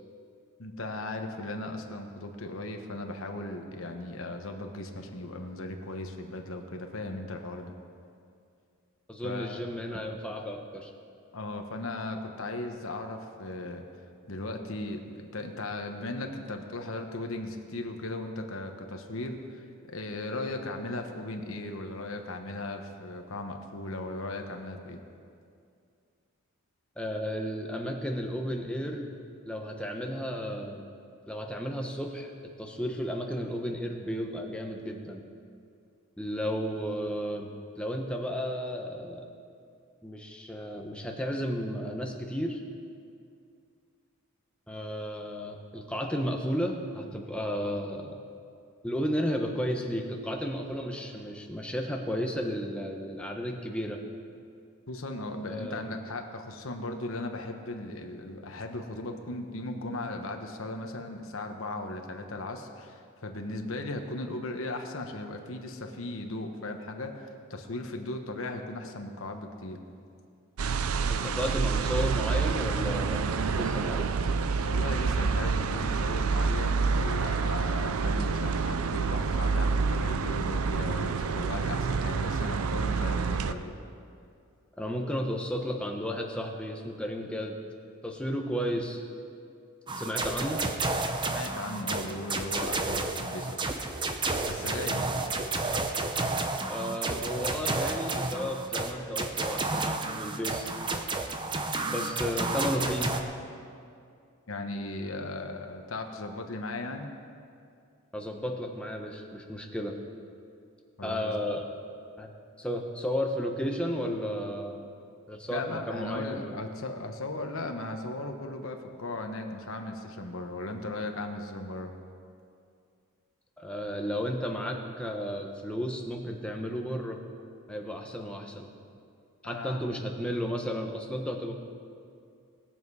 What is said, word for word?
انت عارف ان انا اصلا خطوبتي قريب، فانا بحاول يعني اظبط جسمي عشان يبقى منظري كويس في البدله وكده، فاهم انت الحوار ده. ف اظن الجيم هنا هينفعك اكتر. اه فانا كنت عايز اعرف آه، دلوقتي انت انت بما انك انت بتقول حضرت ويدنجز كتير وكده، وانت ك- كتصوير، آه، رايك اعملها في اوبن اير، ولا رايك اعملها في قاعه مقفوله، ولا رايك اعملها في ايه؟ آه، الاماكن الاوبن اير، لو هتعملها لو هتعملها الصبح، التصوير في الاماكن الاوبن اير بيبقى جامد جدا. لو لو انت بقى مش مش هتعزم ناس كتير، آه، القاعات المقفولة هتبقى الأوبن إير هيبقى كويس ليك. القاعات المقفولة مش مش مش شايفها كويسة لل- للأعداد الكبيرة. خصوصا اه بقى انت آه، عندك حق، خصوصا برضو اللي انا بحب ال... ال- احب الخطوبه تكون يوم الجمعه بعد الصلاه مثلا الساعه اربعة ولا ثلاثة العصر. فبالنسبه لي هتكون الاوبر ايه احسن، عشان يبقى فيه لسه فيه ضوء، فاهم حاجه؟ تصوير في الضوء الطبيعي هيكون احسن من القاعات بكتير. اتفقت مع مصور معين ولا لسه ما عرفتش؟ والله لسه مكلم كده مصور معين، وهنخلي مثلا اللحظه هتعمل وتصورها لي احسن من مثلا ما اكون مشغل الموبايل. أنا ممكن أتوسط لك عند واحد صاحبي اسمه كريم جاد، تصويره كويس. سمعت عنه؟ سمعت عنه، اه بيقولوا اللي هو اخوه بيصور، بس غالي برضه. آه، هو اه غالي بسبب زي ما انت قلت، هو احسن واحد من البيت، بس آه، ثمنه فيه. يعني آه، تعرف تظبط لي معايا يعني؟ هظبط لك معايا يا باشا، مش مشكلة. خلاص. آه، هتصور في لوكيشن ولا هتتصور لا في مكان ما انا معين؟ اقول هتص- هصور، لا ما هصوره كله بقى في القاعة هناك، مش هعمل سيشن بره، ولا انت رأيك اعمل سيشن بره؟ آه، لو انت معاك آه، فلوس ممكن تعمله بره، هيبقى احسن واحسن. حتى انتوا مش هتملوا مثلا، اصل انتوا هتبقى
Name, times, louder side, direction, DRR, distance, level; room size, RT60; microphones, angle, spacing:
voice 1, 0.6-7.7 9.2-9.6 11.3-13.8 14.3-25.0 54.9-69.8 74.6-83.8 91.3-93.7 94.5-95.1 104.5-107.1 111.0-111.3 115.5-121.9 129.4-130.0, left 2 dB, 65° left, 4 dB, 1.2 m, -37 dB
voice 2, 9.1-10.9 27.0-29.1 29.5-30.8 31.3-32.3 32.6-35.2 36.2-37.5 37.8-39.2 40.0-42.6 44.7-48.2 48.8-54.0 55.5-55.8 71.1-74.1 84.8-87.6 88.0-89.0 90.0-90.6 96.6-100.7 101.9-103.1 108.1-109.9 111.0-111.6 112.2-112.3 112.6-114.8 115.3-116.6 123.6-127.2 127.7-128.7 129.4-131.5, equal, 5° left, 1 dB, 1.0 m, -33 dB
sound 1, 70.6-83.5, right 5 dB, 75° right, 0.5 m, -28 dB
sound 2, 89.9-103.2, right 3 dB, 20° right, 0.7 m, -31 dB
20.5 x 7.3 x 4.8 m, 2.4 s
head